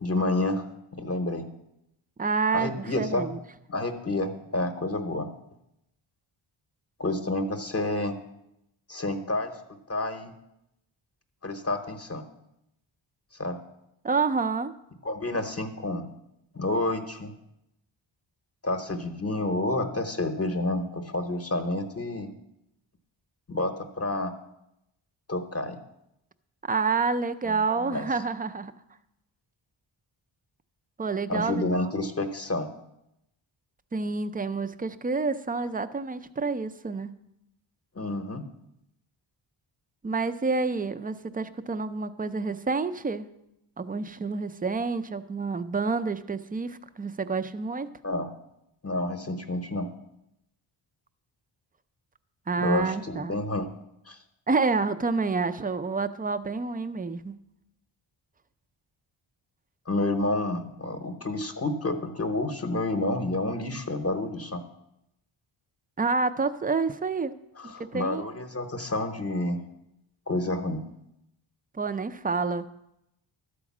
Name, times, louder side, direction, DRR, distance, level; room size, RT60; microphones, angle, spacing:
voice 1, 0.0-0.7 0.9-1.5 2.5-3.3 3.7-5.3 7.0-8.2 8.9-9.5 9.9-10.3 11.4-12.3 13.4-13.6 15.0-16.1 16.5-17.3 18.6-22.3 23.5-24.3 25.3-25.8 27.9-28.1 31.3-32.7 38.0-38.4 48.0-48.3 48.8-49.9 52.6-53.7 54.1-54.2 59.9-64.6 67.6-69.6 70.3-70.8, left 2 dB, 30° left, 5 dB, 0.8 m, -29 dB
voice 2, 2.2-3.4 14.0-14.7 26.7-28.7 31.0-31.9 33.9-37.1 40.0-43.3 43.8-47.9 52.5-53.4 54.5-57.3 66.0-67.3 67.6-68.2 71.7-72.7, right 4 dB, 20° right, 12 dB, 0.3 m, -28 dB
12.5 x 4.9 x 7.1 m, 0.85 s
wide cardioid pair, 140°, 49 cm